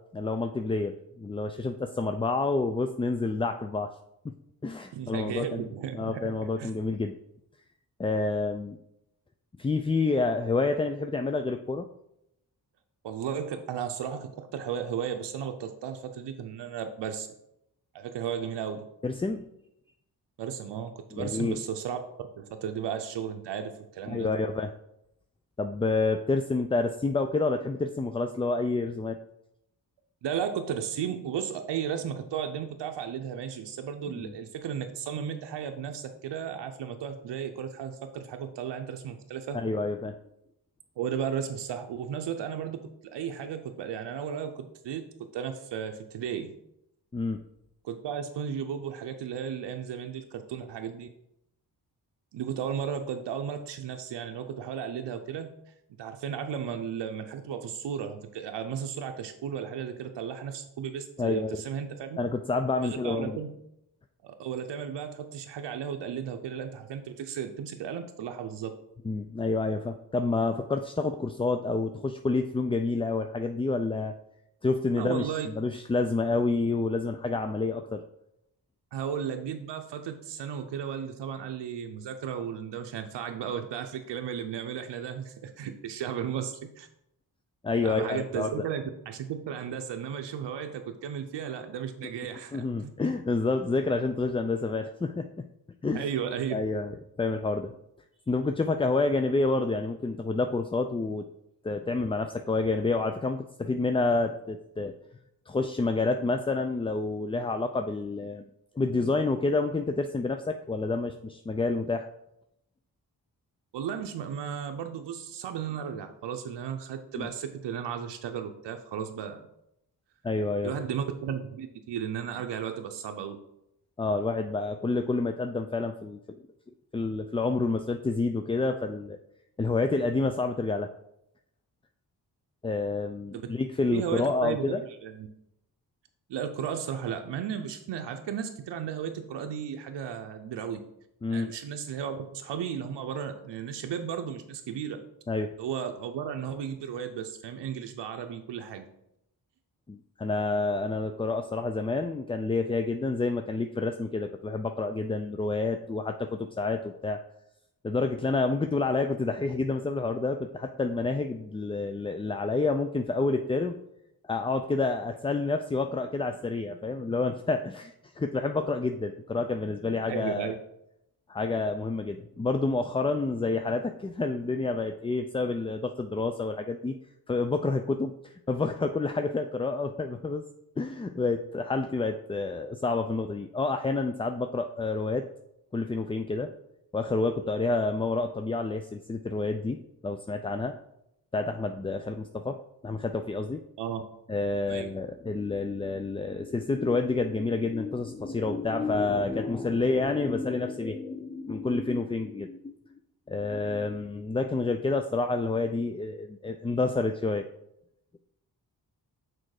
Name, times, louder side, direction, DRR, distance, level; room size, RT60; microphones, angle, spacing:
voice 1, 0.1-4.0 4.2-4.3 4.6-7.2 8.0-8.8 9.6-11.9 19.0-19.5 21.1-21.6 24.1-24.7 25.6-29.2 34.2-34.3 39.5-40.1 47.1-47.4 61.2-61.6 62.2-63.4 69.0-74.1 74.6-78.0 87.6-88.7 92.5-95.3 95.8-96.1 96.5-97.7 98.3-101.3 101.6-104.9 105.5-108.5 108.8-112.1 117.2-117.3 120.2-120.7 124.0-126.2 126.9-129.2 129.6-130.9 132.6-134.8 141.2-141.5 145.3-145.5 149.9-157.2 157.8-163.8 164.2-170.5 171.3-177.0 177.3-180.4 180.8-185.3 185.7-186.5 186.9-189.8 190.0-190.7 191.3-193.6 194.3-202.7 203.3-207.5, left 3 dB, 15° left, 7 dB, 0.3 m, -29 dB
voice 2, 4.9-6.7 13.0-17.3 17.9-18.8 20.4-22.0 22.4-24.3 30.2-39.6 41.0-46.5 47.8-51.1 52.3-55.5 56.0-62.2 62.8-63.5 64.2-68.7 74.9-75.5 78.9-86.9 87.8-92.9 95.9-96.6 113.7-119.5 120.6-123.4 133.9-134.8 135.0-135.3 136.3-140.8 141.3-145.0 145.6-148.9 170.1-170.6 193.8-194.0 194.7-194.9, right 8 dB, 90° right, 5 dB, 0.6 m, -34 dB
6.4 x 4.4 x 4.8 m, 0.81 s
cardioid pair, 65°, 41 cm